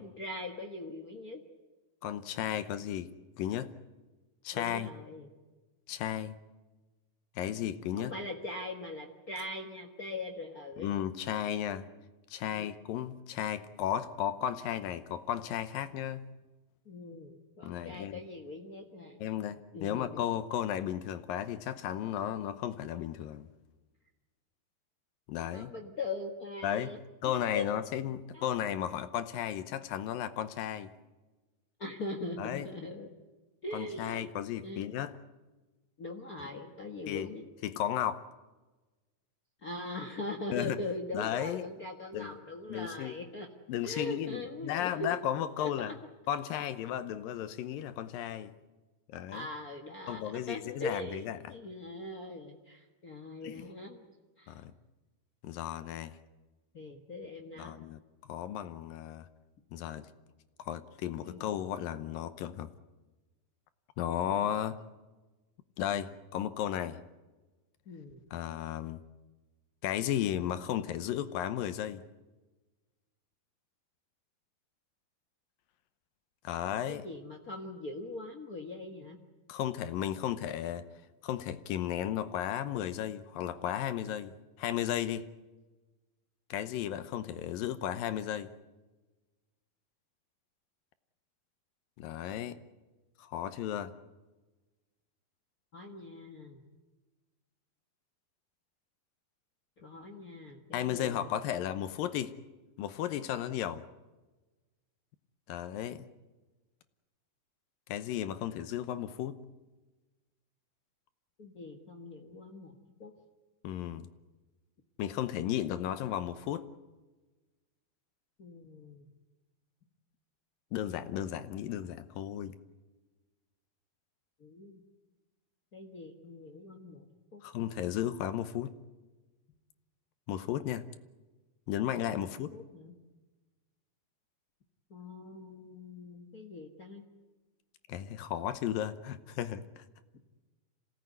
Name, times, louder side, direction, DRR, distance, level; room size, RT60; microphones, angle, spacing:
voice 1, 0.0-1.4 4.5-5.3 8.0-11.0 12.5-12.7 16.8-19.2 19.7-20.2 25.5-27.0 27.2-27.7 28.3-28.4 31.8-33.1 33.6-34.3 34.6-34.8 36.0-37.4 39.6-43.5 43.8-45.2 45.6-45.9 49.3-51.2 51.5-54.0 54.4-54.6 56.7-57.7 61.2-61.4 67.8-68.2 76.9-79.2 95.7-96.6 99.8-101.6 111.4-113.1 118.4-119.1 124.4-124.8 125.7-127.4 132.1-132.9 134.9-137.0, left 2 dB, 55° left, 3 dB, 1.0 m, -41 dB
voice 2, 2.0-3.1 3.4-3.7 4.4-4.9 5.9-6.4 7.4-8.1 10.8-11.9 12.3-16.3 17.6-18.2 19.2-23.5 25.3-25.7 26.6-26.9 27.2-30.9 32.4-32.7 33.7-35.2 37.1-37.3 37.6-38.2 40.5-40.8 41.1-41.7 42.1-42.3 42.7-43.1 43.7-45.9 46.3-48.5 49.1-49.5 50.1-51.6 53.4-53.7 54.5-54.7 55.4-56.1 57.6-58.0 58.3-59.3 59.7-60.1 60.6-62.7 64.0-64.8 65.8-67.0 68.3-69.0 69.8-72.0 76.4-77.0 79.5-80.9 81.2-85.3 86.5-88.5 92.0-92.6 93.2-93.9 100.7-102.3 102.8-103.8 105.5-106.1 107.9-109.4 113.6-114.1 115.0-116.7 120.7-122.5 127.4-128.7 130.3-130.9 131.7-132.5 137.9-139.8, left 11 dB, 75° left, 12 dB, 2.5 m, -34 dB
27.0 x 18.0 x 9.5 m, 1.2 s
omnidirectional pair, 4.4 m